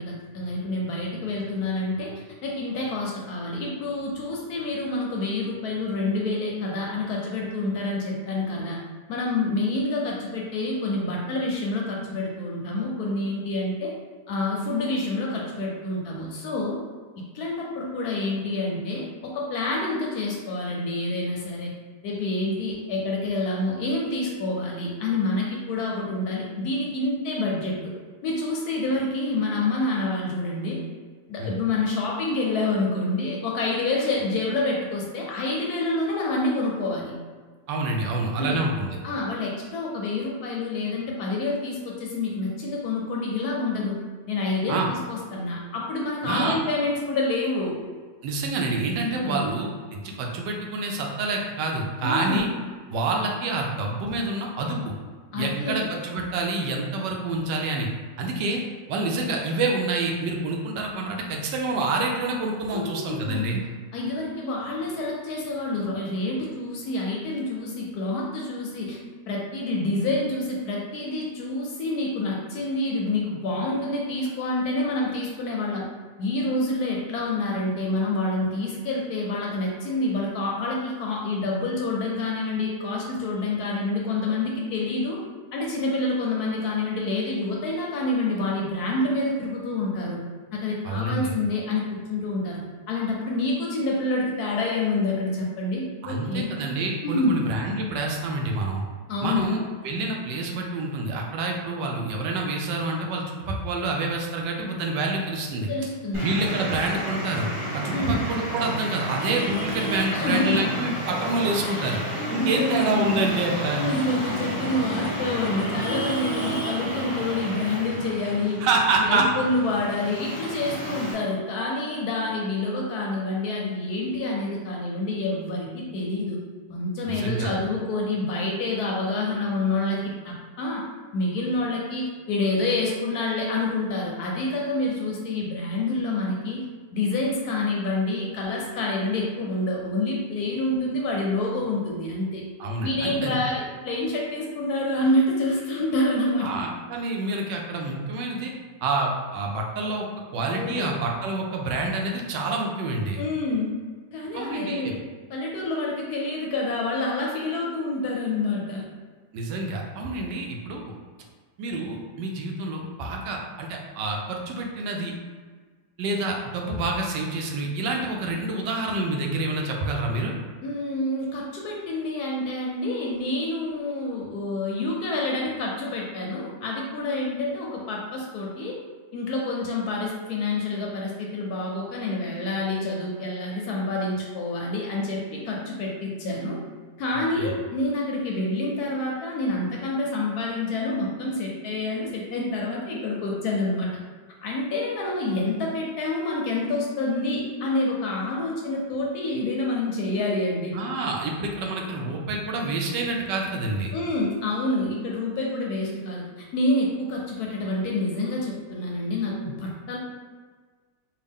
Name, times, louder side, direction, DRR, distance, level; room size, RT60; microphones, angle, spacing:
voice 1, 0.0-2.1 2.4-8.8 9.1-13.9 14.3-16.8 17.2-21.7 22.0-27.9 28.2-30.8 31.3-37.1 38.4-38.6 39.0-44.0 44.3-47.8 49.1-49.5 52.0-52.5 55.3-55.9 62.7-63.7 63.9-69.0 69.3-75.9 76.2-85.2 85.5-90.2 90.5-92.6 92.9-96.6 97.0-97.3 99.1-99.5 105.7-106.3 107.9-108.2 110.1-110.7 111.6-113.3 113.8-118.6 119.0-126.4 126.7-130.8 131.1-136.6 136.9-142.4 142.8-146.5 150.4-150.9 153.2-153.7 154.1-155.0 155.3-158.9 170.6-178.8 179.1-186.6 187.0-194.0 194.4-200.7 203.9-210.0, left 2 dB, 70° left, -2 dB, 1.0 m, -27 dB
voice 2, 37.7-39.0 44.7-44.9 46.2-46.6 48.2-52.5 52.9-55.0 55.3-57.9 58.2-58.6 58.9-63.6 90.8-91.3 96.0-98.8 99.2-105.7 106.2-107.5 107.7-112.0 112.3-113.8 118.6-119.3 127.1-127.5 142.6-143.5 146.4-148.5 148.8-150.1 150.3-153.2 154.3-154.9 159.3-160.9 161.6-165.1 166.0-170.3 187.4-187.5 200.7-203.9, right 2 dB, 80° right, 0 dB, 1.2 m, -27 dB
Traffic noise roadway noise, 106.1-121.1, right 1 dB, 50° right, 0.3 m, -31 dB
3.5 x 2.4 x 3.4 m, 1.5 s
omnidirectional pair, 1.9 m